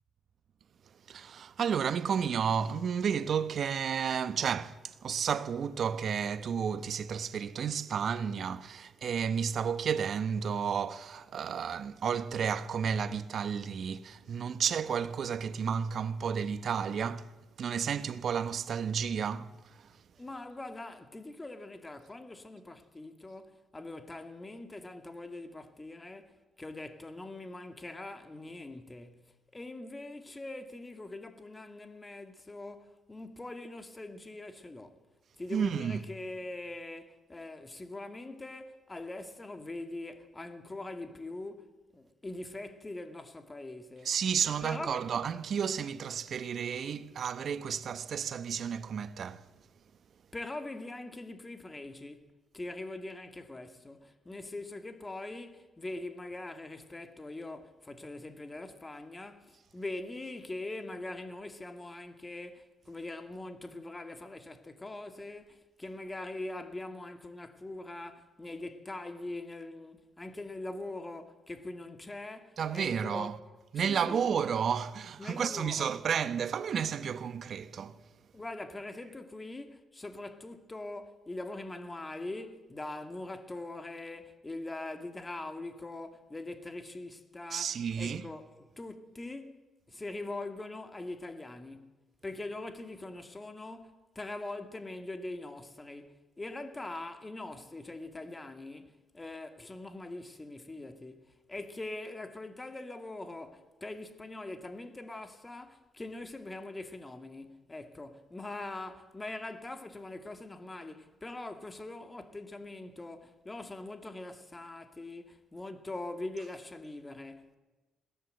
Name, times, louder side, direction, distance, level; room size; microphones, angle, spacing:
voice 1, 1.1-17.3 17.6-20.0 35.5-36.0 44.0-49.5 72.6-73.3 73.7-78.0 87.5-88.2, right 7 dB, 55° right, 1.2 m, -32 dB
voice 2, 20.2-35.0 35.4-44.1 44.6-45.1 50.3-52.3 52.5-73.3 73.9-74.2 75.2-75.9 78.3-89.6 89.9-91.9 92.2-101.2 101.5-117.6, left 2 dB, 20° left, 2.3 m, -42 dB
21.5 x 17.5 x 7.9 m
cardioid pair, 90°, 0 cm